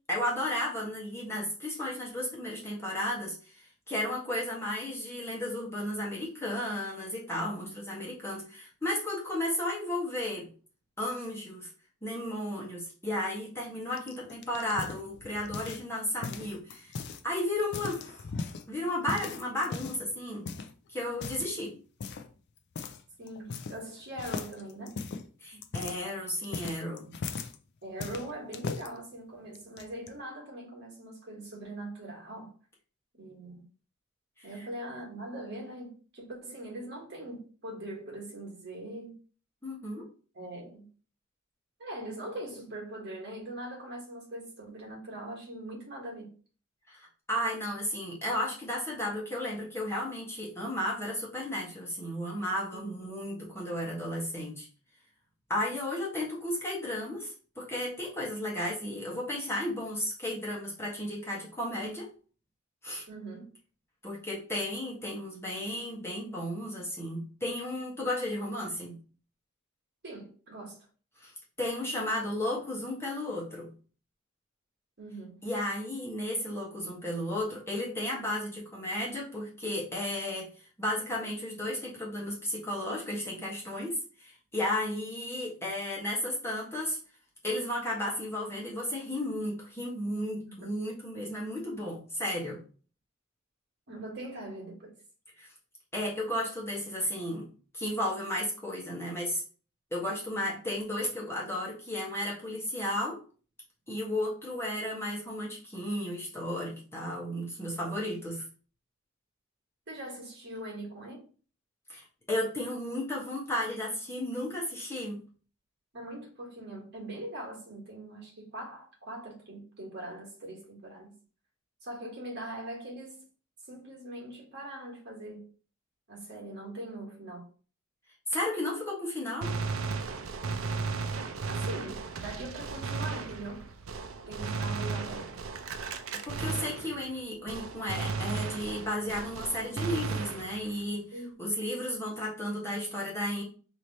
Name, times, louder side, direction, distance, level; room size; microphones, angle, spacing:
voice 1, 0.1-10.5 11.0-11.7 12.0-16.9 17.2-18.2 18.7-20.5 20.9-21.7 25.4-27.1 34.4-34.7 39.6-40.1 46.9-54.7 55.5-62.1 62.8-63.0 64.0-69.0 71.2-71.3 71.6-73.7 75.4-87.0 87.4-92.6 95.4-95.5 95.9-97.4 97.7-99.4 99.9-103.2 103.9-108.4 111.9-115.2 128.3-129.5 136.2-141.1 141.4-143.4, left 1 dB, 15° left, 1.2 m, -34 dB
Walking on concrete floor, 14.0-15.9 16.2-17.2 17.6-18.6 19.1-20.1 20.5-20.7 21.1-21.5 22.0-22.3 22.8-23.0 23.3-23.9 24.2-27.6 28.0-28.9 29.6-30.1, left 4 dB, 55° left, 0.4 m, -38 dB
voice 2, 23.2-25.0 27.8-32.5 33.1-33.6 34.4-39.1 40.3-40.8 41.8-46.3 52.7-53.0 63.1-63.5 70.0-70.9 75.0-75.3 90.4-90.7 93.9-95.0 100.3-100.6 109.9-111.2 115.9-121.1 121.8-123.2 123.7-125.5 126.1-127.5 131.5-133.7 134.3-135.3 141.1-141.3, right 1 dB, 60° right, 1.6 m, -41 dB
Gunshot gunfire, 129.4-137.2 137.5-140.8, right 4 dB, 90° right, 0.5 m, -35 dB
3.2 x 2.9 x 4.0 m
head